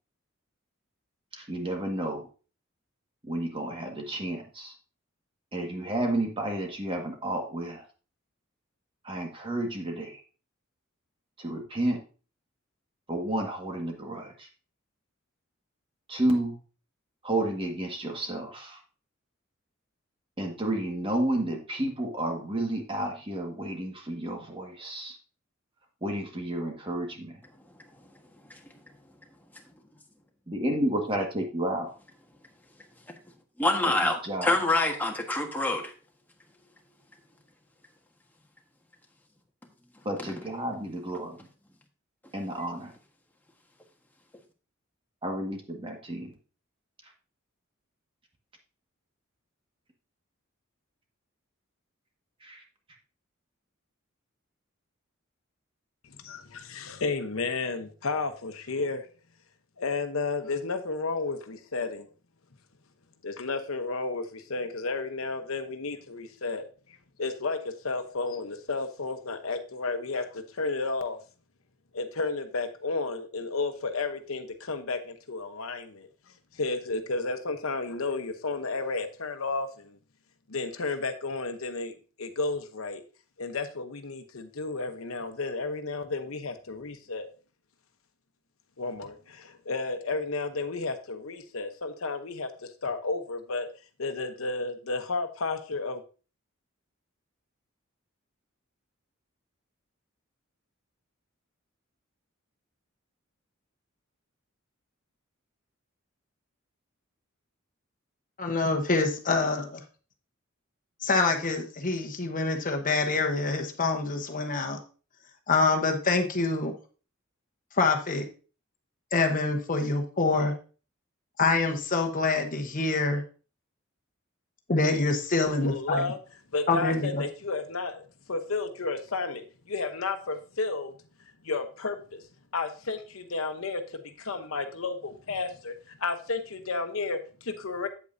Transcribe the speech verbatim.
You never know when you're going to have the chance. And if you have anybody that you have an ought with, I encourage you today to repent for one, holding the grudge. Two, holding it against yourself. And three, knowing that people are really out here waiting for your voice, waiting for your encouragement. The enemy will try to take you out. One mile, turn right onto Croup Road. But to God be the glory and the honor. I release it back to you. Amen. Powerful share. And uh, there's nothing wrong with resetting. There's nothing wrong with resetting because every now and then we need to reset. It's like a cell phone. When the cell phone's not acting right, we have to turn it off and turn it back on in order for everything to come back into alignment. Because that's sometimes you know your phone not right, turn it off and then turn back on and then it, it goes right. And that's what we need to do every now and then. Every now and then we have to reset. One more. Uh, every now and then we have to reset. Sometimes we have to start over, but the the the, the heart posture of I don't know if his uh sound like his, he he went into a bad area. His phone just went out. Um, but thank you, Prophet Evan, for your pour. I am so glad to hear that you're still in the fight. But God oh, said that you have not fulfilled your assignment. You have not fulfilled your purpose. I sent you down there to become my global pastor. I sent you down there to correct.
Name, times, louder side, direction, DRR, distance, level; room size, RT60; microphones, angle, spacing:
voice 1, 1.3-2.3 3.2-4.7 5.5-7.8 9.0-10.2 11.4-12.0 13.1-14.5 16.1-16.6 17.2-18.8 20.4-25.2 26.0-27.4 30.5-31.9 34.0-34.6 40.0-41.5 42.3-42.9 45.2-46.3 52.4-52.6, right 1 dB, 25° right, 2 dB, 1.7 m, -31 dB
voice 2, 33.6-35.8, left 2 dB, 10° left, 1 dB, 1.4 m, -25 dB
voice 3, 56.0-59.1 59.8-62.1 63.2-71.2 71.9-76.1 76.5-80.0 80.5-83.0 83.4-87.3 88.8-93.7 94.0-96.0 125.6-126.2 126.5-128.0 128.3-130.9 131.4-132.2 132.5-137.9, left 3 dB, 90° left, 8 dB, 0.9 m, -32 dB
voice 4, 108.4-109.8 111.0-114.8 115.5-116.7 117.8-118.2 119.1-120.5 121.4-123.2 124.7-126.0 126.7-127.2, left 3 dB, 40° left, 4 dB, 1.1 m, -26 dB
8.4 x 8.3 x 2.7 m, 0.36 s
head